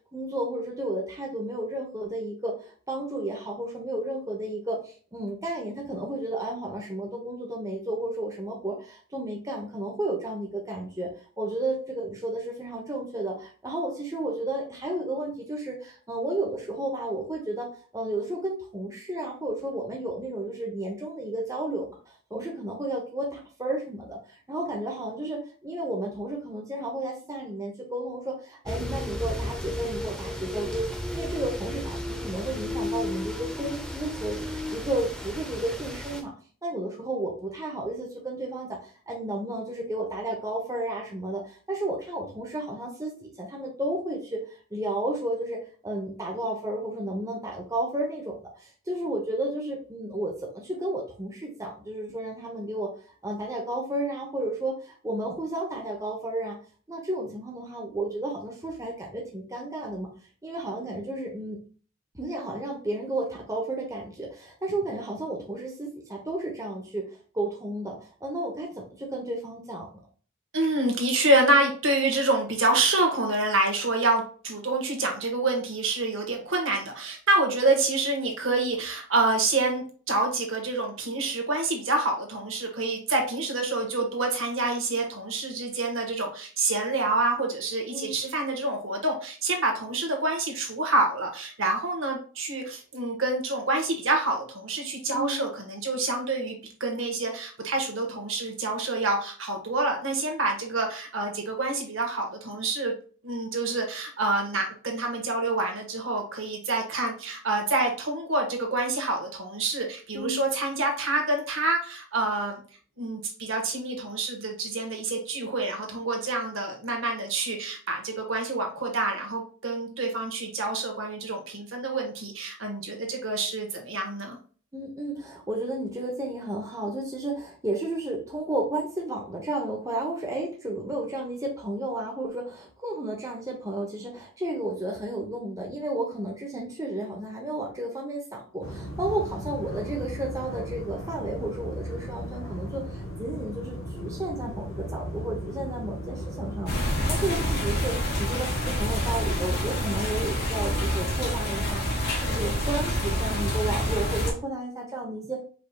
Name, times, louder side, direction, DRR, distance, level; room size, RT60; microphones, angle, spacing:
voice 1, 0.1-11.1 11.4-17.7 17.9-36.3 36.6-52.9 53.2-56.6 56.9-60.1 60.4-61.6 62.1-67.1 67.3-69.9 87.9-88.2 95.1-95.5 110.1-110.4 124.7-155.4, right 1 dB, 15° right, -1 dB, 0.9 m, -32 dB
sound 1, 28.7-36.2, left 1 dB, 5° left, 0.6 m, -34 dB
voice 2, 70.5-102.9 103.2-112.6 113.0-124.4, right 2 dB, 70° right, 2 dB, 1.4 m, -27 dB
sound 2, 138.6-147.8, equal, 75° left, 1.3 m, -36 dB
sound 3, 146.7-154.3, equal, 50° left, 1.8 m, -27 dB
5.1 x 4.3 x 2.3 m, 0.40 s
head